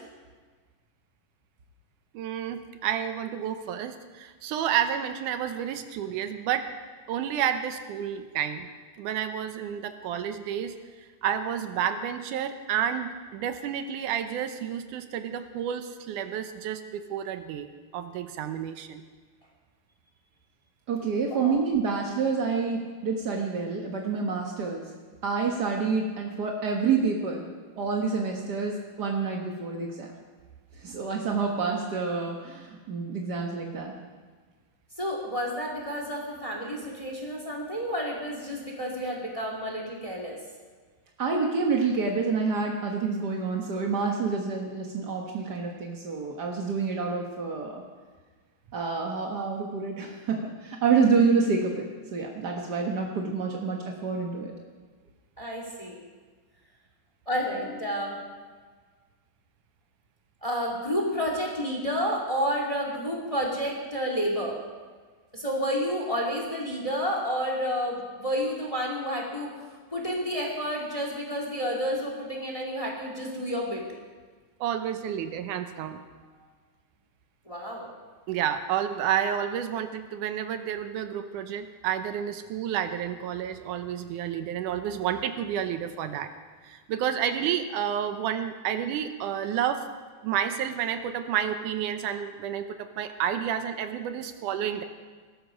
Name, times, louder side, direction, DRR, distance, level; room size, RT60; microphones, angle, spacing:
voice 1, 2.1-6.7 7.1-8.7 9.0-17.7 17.9-19.0 74.6-76.0 78.3-86.3 86.6-89.9 90.2-94.8, right 9 dB, 80° right, 8 dB, 2.3 m, -30 dB
voice 2, 20.9-24.8 25.2-27.5 27.8-30.1 30.8-33.9 41.2-47.8 48.7-54.5, right 5 dB, 60° right, 1 dB, 1.0 m, -28 dB
voice 3, 35.0-40.4 55.4-56.0 57.3-58.3 60.4-64.5 65.3-73.8 77.5-77.9, equal, 10° left, 0 dB, 2.1 m, -30 dB
19.5 x 13.0 x 5.2 m, 1.5 s
omnidirectional pair, 3.7 m